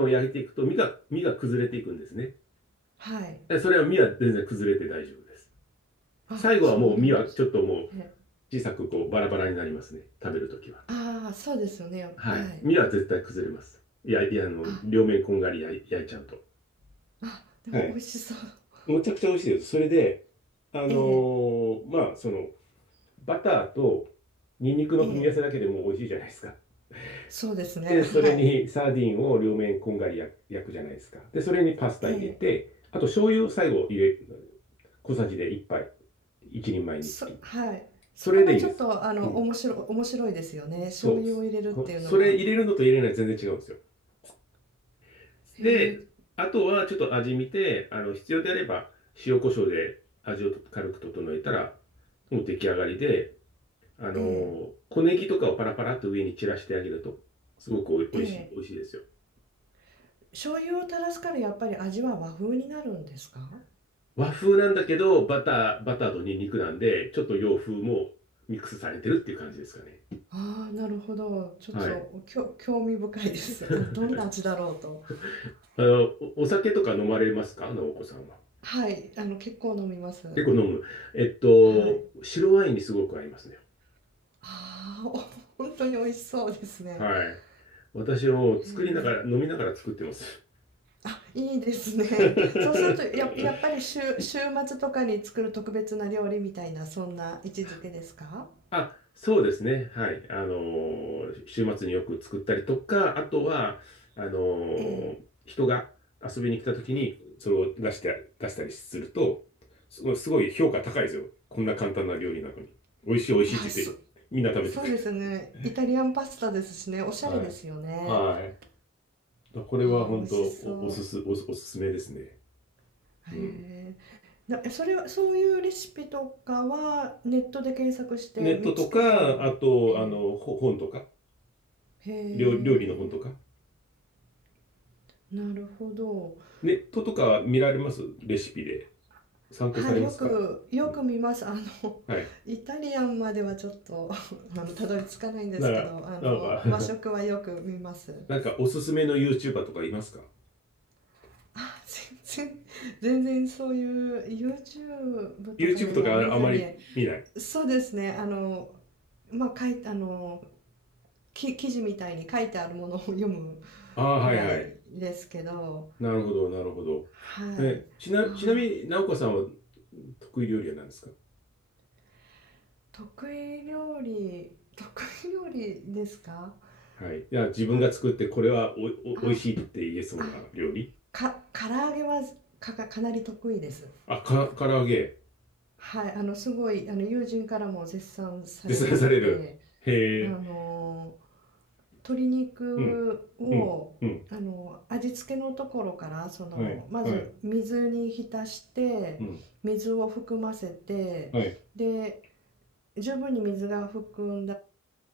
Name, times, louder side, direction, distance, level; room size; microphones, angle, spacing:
voice 1, 0.0-2.3 3.5-5.4 6.4-7.8 8.5-10.8 12.2-13.6 14.0-16.2 17.7-17.9 18.9-20.1 20.7-22.5 23.3-24.0 24.6-26.5 26.9-27.3 27.9-32.6 32.9-34.4 35.0-35.8 36.5-37.1 38.2-38.7 39.2-39.4 41.0-41.2 41.8-43.6 45.1-45.2 45.6-46.0 46.4-48.8 49.2-49.9 50.2-51.7 52.3-53.2 54.0-54.7 54.9-57.1 57.7-58.3 58.7-58.8 64.2-68.1 68.5-69.9 71.7-72.0 73.7-73.9 75.2-75.5 75.8-78.4 80.4-83.6 87.0-87.4 87.9-90.4 92.2-92.9 93.4-93.5 97.6-97.7 98.7-98.9 99.2-105.2 105.6-105.8 106.2-109.3 109.9-112.7 113.0-113.9 114.3-114.9 115.6-115.7 117.3-117.5 118.1-118.5 119.5-122.3 123.3-123.6 128.4-131.0 132.3-133.3 136.6-138.8 139.5-140.1 142.1-142.2 145.6-145.9 146.2-146.9 148.3-150.2 155.6-156.6 157.0-157.2 164.0-164.7 166.0-169.5 169.9-170.9 177.0-180.9 184.1-185.1 188.7-189.4 189.8-190.3 192.8-192.9 193.5-193.7 194.0-194.2 196.5-196.8 197.0-197.2 199.2-199.4 201.3-201.5, equal, 25° left, 0.4 m, -26 dB
voice 2, 3.0-3.4 6.3-6.5 6.8-7.1 7.9-8.0 10.9-12.6 14.6-14.8 17.2-18.9 20.9-21.2 25.0-25.3 27.3-28.5 32.0-32.4 37.0-37.9 38.2-42.3 45.6-46.0 54.1-54.6 58.1-58.5 60.3-63.6 70.3-75.3 78.6-80.4 81.7-82.0 84.4-87.1 88.7-89.1 91.0-92.3 92.6-98.5 104.8-105.1 113.5-113.9 114.7-118.2 119.9-121.0 123.3-129.5 129.9-130.1 132.0-133.1 135.3-136.6 139.7-148.3 151.5-156.7 157.4-158.8 159.3-160.5 161.4-164.0 164.3-165.9 167.2-167.8 168.2-168.6 172.3-172.4 172.9-176.9 177.7-177.8 179.2-179.4 180.2-180.4 181.1-183.9 185.8-189.5 190.2-191.2 192.0-193.9 194.3-201.4 201.8-202.2 203.0-204.5, right 2 dB, 45° right, 0.4 m, -31 dB
2.6 x 2.1 x 2.6 m
head